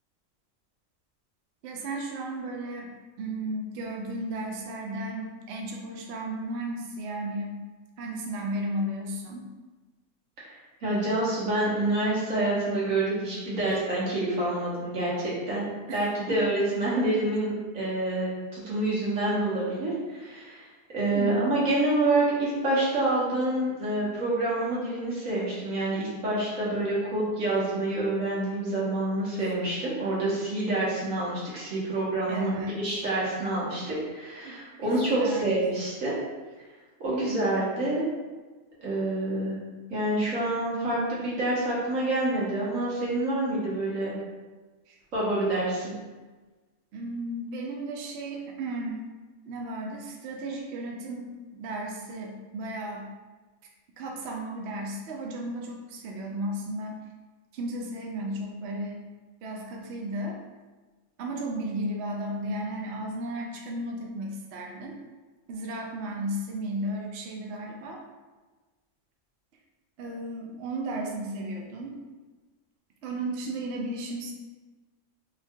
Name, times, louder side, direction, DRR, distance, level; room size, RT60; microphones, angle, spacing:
voice 1, 1.6-2.9 3.2-7.6 8.0-9.5 16.3-16.4 21.1-21.5 32.3-32.9 34.4-34.6 34.8-35.5 44.9-45.0 46.9-49.0 49.5-53.1 54.0-57.0 57.5-59.0 59.4-60.4 61.2-65.0 65.5-68.0 70.0-72.0 73.0-74.3, right 1 dB, 65° right, 0 dB, 0.8 m, -34 dB
voice 2, 10.8-15.6 15.9-20.6 20.9-36.1 37.0-38.0 38.8-39.6 39.9-44.1 45.1-45.9, right 2 dB, 80° right, -7 dB, 1.6 m, -27 dB
3.4 x 2.3 x 4.3 m, 1.3 s
omnidirectional pair, 1.3 m